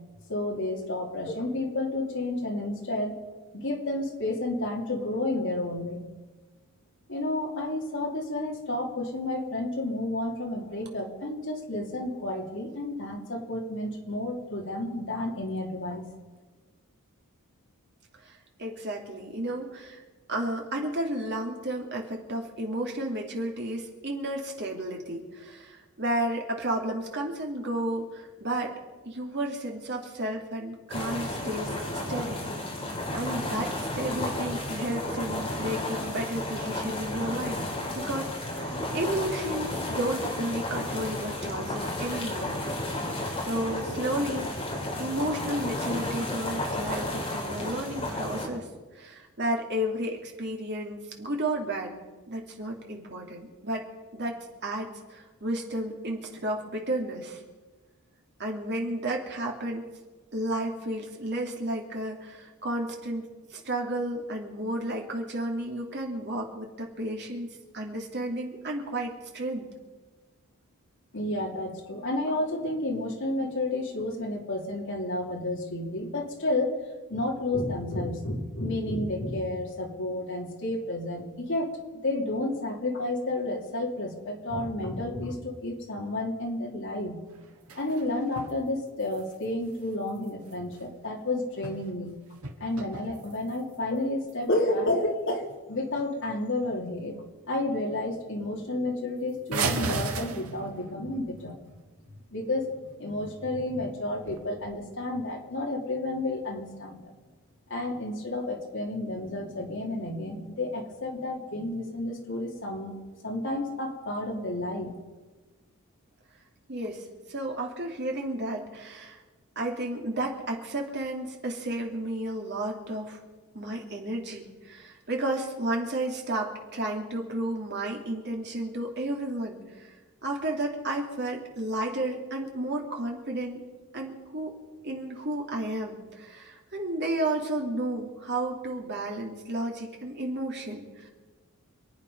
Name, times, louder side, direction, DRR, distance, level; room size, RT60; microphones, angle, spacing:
voice 1, 0.3-3.2 3.5-6.0 7.1-16.0 71.1-76.8 77.1-81.7 82.0-87.2 87.7-92.2 92.6-97.2 97.5-101.5 102.3-107.0 107.7-113.0 113.2-114.9, left 2 dB, 55° left, 0 dB, 2.8 m, -31 dB
voice 2, 18.2-20.0 20.3-28.7 29.0-31.7 32.1-32.5 33.1-37.6 37.9-42.6 43.4-44.5 45.0-48.7 48.9-51.9 52.3-53.9 54.1-57.4 58.4-59.9 60.3-69.7 116.7-119.2 119.6-123.2 123.5-129.9 130.2-133.6 133.9-134.5 134.8-141.1, right 1 dB, 50° right, 0 dB, 2.7 m, -32 dB
sound 1, 30.9-48.5, left 1 dB, 25° left, 3.3 m, -32 dB
sound 2, 87.3-88.6 88.9-90.8 91.4-92.1 92.3-93.7 94.3-94.4 94.8-95.0 95.4-95.6 95.8-96.3 96.7-97.2 97.5-97.6 98.0-98.1 98.4-98.5 99.5-100.9 104.1-104.8, right 3 dB, 80° right, 1.7 m, -36 dB
27.0 x 9.0 x 5.5 m, 1.3 s
head